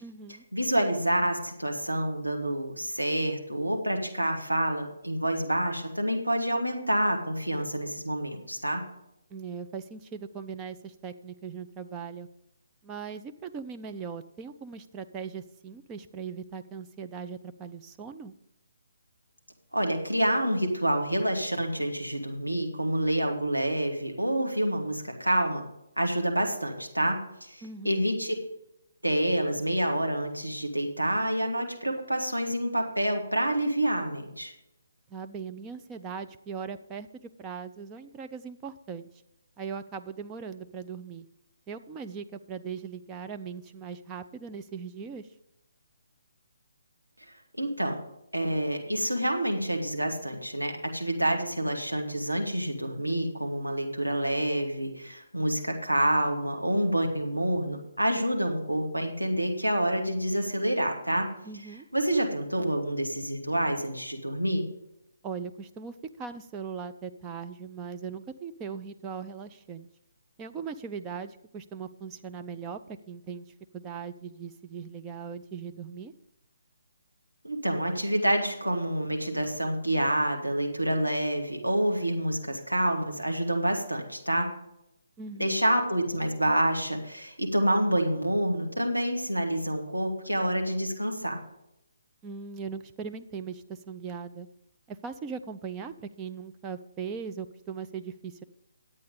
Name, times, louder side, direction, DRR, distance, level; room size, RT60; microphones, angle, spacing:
voice 1, 0.0-0.4 9.3-12.3 12.8-18.3 27.6-28.1 35.1-37.1 37.4-39.1 39.6-41.2 41.7-45.3 61.4-61.9 65.2-69.9 70.4-73.5 73.7-76.1 85.2-85.7 92.2-94.5 94.9-98.4, right 6 dB, 15° right, 7 dB, 0.5 m, -39 dB
voice 2, 0.5-8.8 19.7-25.6 26.0-28.3 29.0-34.5 47.6-48.0 48.3-61.3 61.9-64.7 77.4-84.5 85.4-91.4, right 1 dB, 85° right, 3 dB, 2.0 m, -28 dB
10.5 x 8.3 x 5.2 m, 0.83 s
figure-of-eight pair, 140°, 0 cm